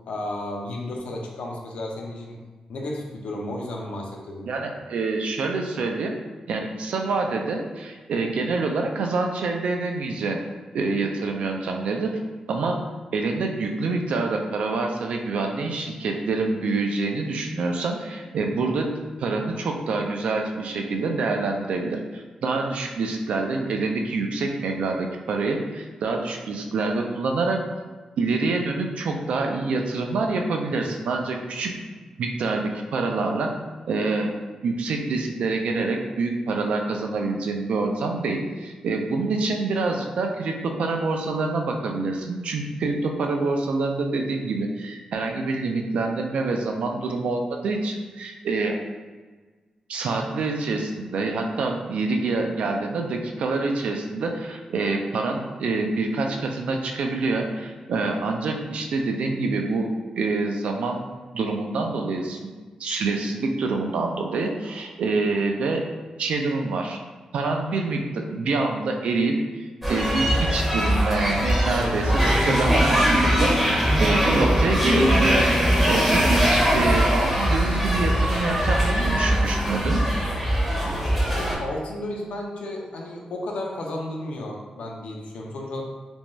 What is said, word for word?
Aaa, yirmi dört saat açık kalması mesela senin için negatif bir durum mu? O yüzden mi maalesef dedin? Yani e, şöyle söyleyeyim. Yani kısa vadede e, genel olarak kazanç elde edemeyeceğin e, yatırım yöntemleridir. Ama elinde yüklü miktarda para varsa ve güvendiğin şirketlerin büyüyeceğini düşünüyorsan e, burada paranı çok daha güzel bir şekilde değerlendirebilir. Daha düşük risklerde elindeki yüksek meblağdaki parayı daha düşük risklerde kullanarak ileriye dönük çok daha iyi yatırımlar yapabilirsin. Ancak küçük miktardaki paralarla e, yüksek risklere gelerek büyük paralar kazanabileceğin bir ortam değil. E, bunun için birazcık da kripto para borsalarına bakabilirsin. Çünkü kripto para borsalarında dediğim gibi herhangi bir limitlendirme ve zaman durumu olmadığı için e, saatler içerisinde, hatta yeri gel- geldiğinde dakikalar içerisinde e, paran e, birkaç katına çıkabiliyor. E, ancak işte dediğim gibi bu e, zaman durumundan dolayı, süresizlik durumundan dolayı e, ve şey durum var. Paran bir miktar bir anda eriyip e, bir hiç durumda yani neredeyse sıkılamaz şekilde e, ortaya çıkıyor. Altın döviz bence hani o kadar kazandırmıyor ben diye düşünüyorum. Sonuç olarak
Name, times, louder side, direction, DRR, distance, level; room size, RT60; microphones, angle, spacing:
voice 1, 0.1-2.4 2.7-4.5 30.9-31.1 71.7-72.2 81.3-85.8, left 1 dB, 80° left, -1 dB, 0.5 m, -33 dB
voice 2, 4.4-6.2 6.5-10.4 10.7-12.1 12.5-12.8 13.1-18.9 19.2-27.6 28.2-31.7 32.2-33.5 33.9-34.3 34.6-48.8 49.9-59.9 60.2-61.0 61.3-62.4 62.8-65.8 66.2-67.0 67.3-73.5 74.0-75.5 75.9-80.0, right 3 dB, 80° right, 3 dB, 0.3 m, -26 dB
sound 1, 69.8-81.6, equal, ahead, 0.6 m, -21 dB
2.5 x 2.2 x 3.0 m, 1.4 s
wide cardioid pair, 130°, 2 cm